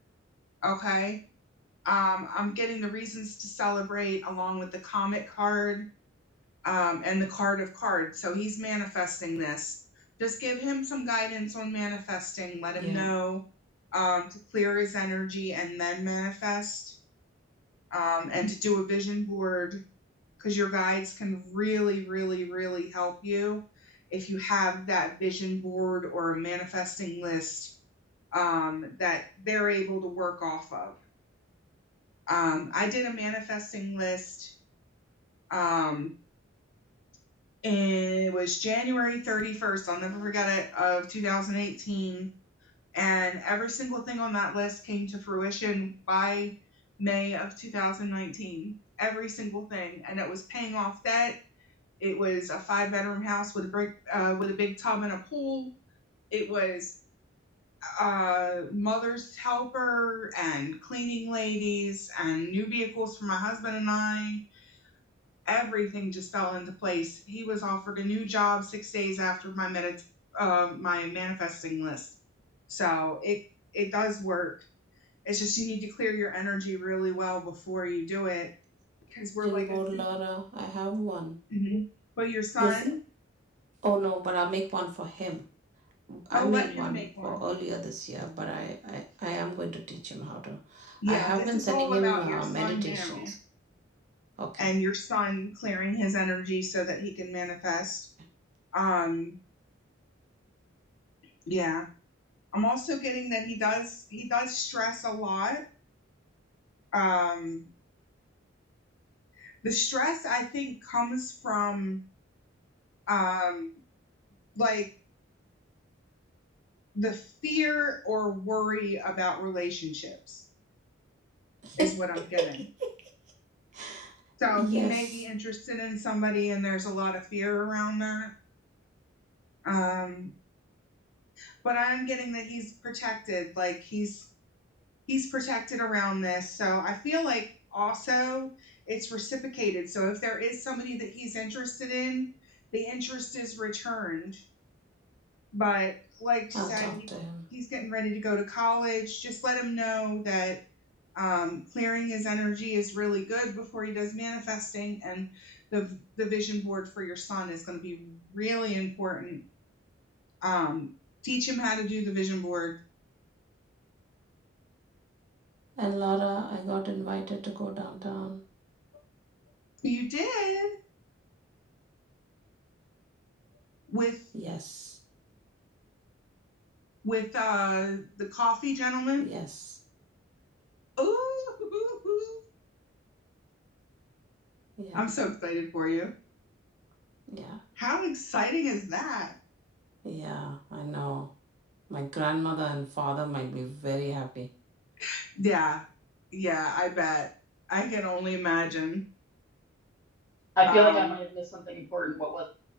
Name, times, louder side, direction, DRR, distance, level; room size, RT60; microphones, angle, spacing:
voice 1, 0.6-1.2 1.8-5.8 6.6-9.7 10.2-13.4 13.9-14.3 14.5-16.8 17.9-19.8 20.4-23.6 24.1-27.7 28.3-30.9 32.3-34.5 35.5-36.1 37.6-42.3 42.9-46.5 47.0-51.3 52.0-55.7 56.3-56.9 57.8-64.4 65.5-69.9 70.3-72.1 72.7-73.4 73.7-74.5 75.2-78.5 79.1-80.0 81.5-81.8 82.2-83.0 86.3-87.3 91.0-93.3 94.6-98.1 98.7-99.4 101.5-101.9 102.5-105.6 106.9-107.7 109.4-112.0 113.1-113.7 114.6-114.9 116.9-120.4 121.8-122.6 124.4-128.3 129.6-130.3 131.4-134.2 135.1-137.5 137.7-142.3 142.7-144.4 145.5-147.1 147.5-150.6 151.1-159.4 160.4-160.9 161.2-162.8 169.8-170.8 173.9-174.2 177.0-179.3 181.0-182.4 184.9-186.1 187.8-189.3 195.0-195.8 196.3-197.3 197.7-199.0 200.7-201.1, left 2 dB, 90° left, 2 dB, 0.6 m, -30 dB
voice 2, 12.8-13.1 79.4-81.4 82.6-82.8 83.8-85.4 86.1-93.3 94.4-94.7 121.6-121.9 122.4-122.5 122.8-122.9 123.7-124.1 124.6-125.2 146.5-147.4 165.8-168.4 174.3-175.0 179.2-179.6 184.8-185.1 187.3-187.6 190.0-191.3 191.9-194.5, right 3 dB, 40° right, 3 dB, 0.4 m, -32 dB
voice 3, 200.6-202.4, equal, 15° left, -8 dB, 0.6 m, -25 dB
2.4 x 2.2 x 2.5 m, 0.33 s
head